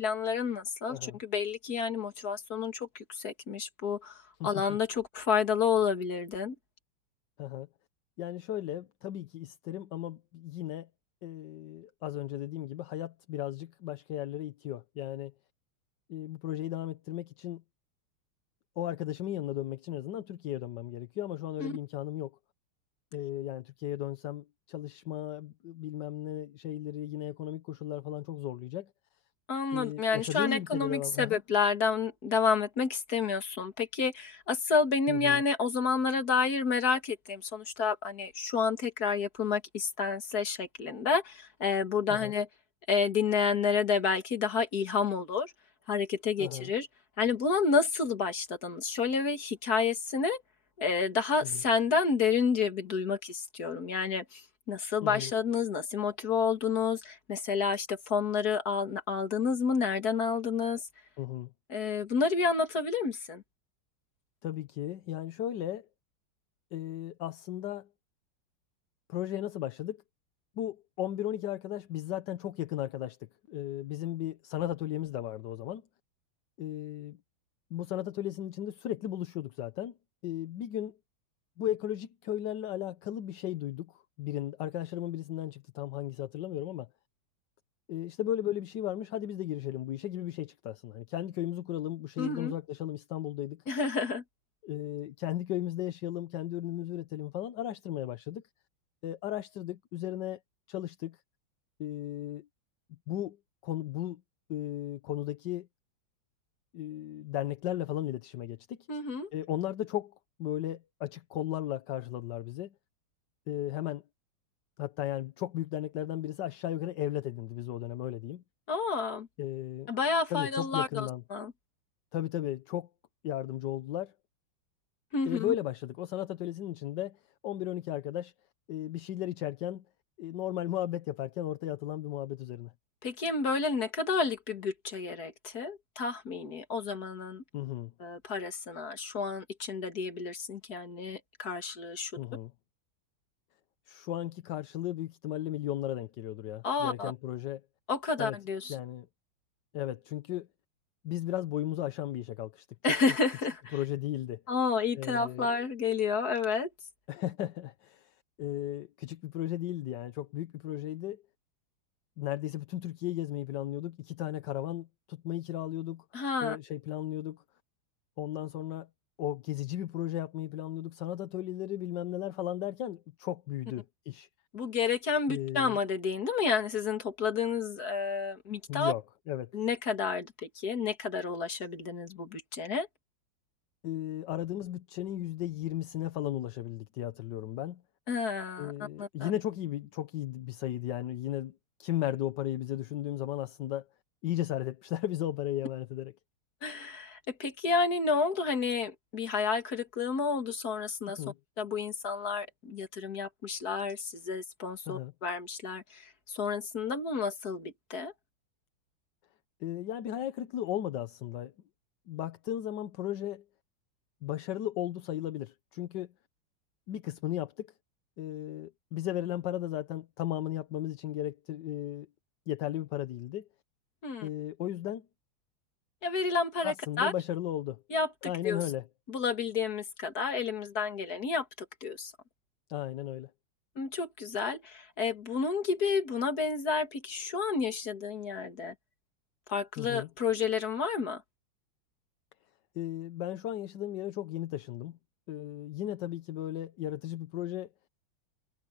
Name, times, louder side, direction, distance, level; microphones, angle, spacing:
voice 1, 0.0-6.5 21.6-21.7 29.5-42.5 42.9-45.5 45.9-46.9 47.2-50.4 50.8-60.8 61.7-63.4 92.2-92.5 93.7-94.2 108.9-109.3 118.7-119.3 119.9-121.5 125.1-125.5 133.0-137.4 138.0-142.2 146.6-147.1 147.9-148.7 152.8-153.8 154.5-156.7 166.1-166.6 174.5-178.9 179.5-182.9 188.1-188.7 189.0-189.3 196.6-201.2 201.6-208.1 224.0-224.3 226.0-227.1 227.9-228.1 228.4-228.6 229.1-231.4 231.8-232.1 233.8-238.7 239.5-241.2, left 5 dB, 50° left, 2.4 m, -30 dB
voice 2, 0.9-1.2 4.4-4.8 7.4-7.7 8.2-10.9 11.2-15.3 16.1-17.6 18.8-22.3 23.1-28.9 29.7-31.4 35.1-35.4 42.1-42.3 46.4-46.7 51.4-51.6 55.0-55.3 61.2-61.5 64.4-65.9 66.7-67.9 69.1-70.0 70.6-75.8 76.6-77.2 77.7-79.9 80.2-81.0 81.6-86.9 87.9-93.6 94.6-98.4 99.0-100.4 100.7-101.2 101.8-102.5 103.1-103.4 103.6-104.2 104.5-105.7 106.7-108.8 109.3-110.1 110.4-112.7 113.5-114.0 114.8-118.4 119.4-119.9 120.3-121.2 122.1-122.9 123.2-124.1 125.3-127.2 127.4-128.3 128.7-129.8 130.2-132.7 137.5-137.9 142.2-142.5 143.9-147.6 148.2-148.4 148.7-149.1 149.7-150.5 151.0-152.7 153.7-154.4 154.9-155.5 157.1-161.2 162.2-166.0 166.4-167.4 168.2-168.9 169.2-174.3 175.3-175.8 178.7-179.5 183.8-187.8 188.6-191.5 191.8-193.8 194.2-196.1 201.1-201.4 204.9-205.1 209.6-211.5 212.1-213.4 214.2-216.1 216.9-217.7 218.2-222.1 222.5-223.5 224.2-225.1 226.6-227.8 228.2-228.9 232.7-233.3 239.8-240.1 242.7-245.0 245.3-247.7, left 13 dB, 65° left, 1.3 m, -35 dB
omnidirectional pair, 2.3 m